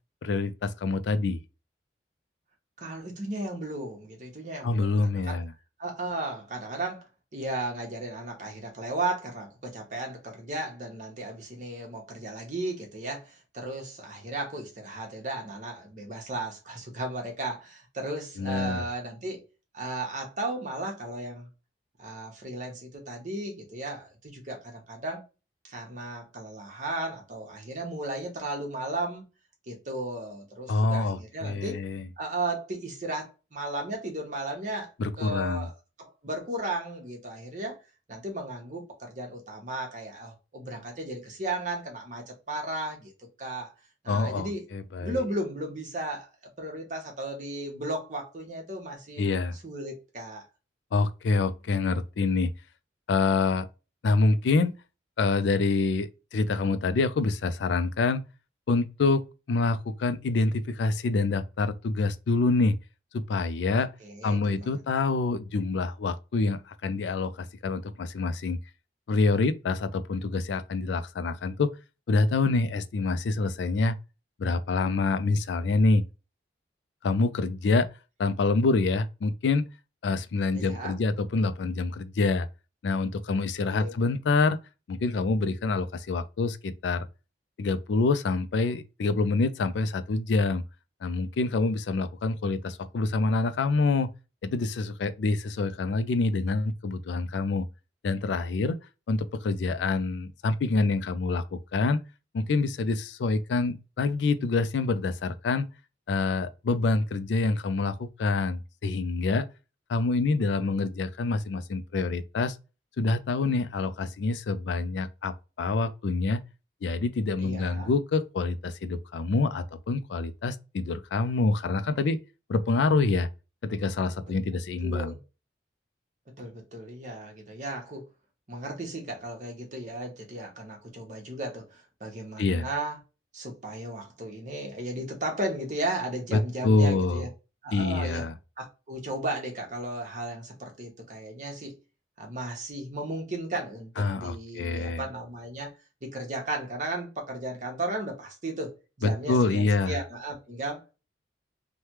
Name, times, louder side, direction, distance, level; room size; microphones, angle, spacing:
voice 1, 0.2-1.4 4.6-5.5 18.4-18.8 30.7-32.1 35.0-35.7 44.1-45.2 49.2-49.6 50.9-52.5 53.1-53.7 54.0-54.7 55.2-58.2 58.7-62.8 63.1-63.9 64.2-68.6 69.1-71.7 72.1-73.9 74.4-76.0 77.0-77.9 78.2-79.7 80.0-82.5 82.8-84.6 84.9-87.1 87.6-90.6 91.0-94.1 94.4-97.7 98.0-98.8 99.1-102.0 102.3-105.7 106.1-109.5 109.9-112.6 113.0-116.4 116.8-122.2 122.5-123.3 123.6-125.1 132.4-132.7 136.3-137.3 137.7-138.3 144.0-145.0 149.0-150.0, left 3 dB, 80° left, 0.4 m, -26 dB
voice 2, 2.8-5.4 5.8-7.0 7.3-19.4 19.7-21.5 22.0-25.2 25.6-29.2 29.7-31.8 32.2-34.9 35.2-35.7 36.0-37.8 38.1-43.1 43.4-43.7 44.0-44.6 45.0-46.3 46.6-49.2 49.6-50.4 64.0-64.8 80.5-81.0 83.7-83.9 117.4-117.9 124.8-125.2 126.4-128.0 128.5-133.0 133.3-137.3 137.6-138.3 138.6-141.8 142.2-145.7 146.0-150.8, right 1 dB, 45° right, 1.0 m, -35 dB
3.2 x 2.2 x 2.9 m
head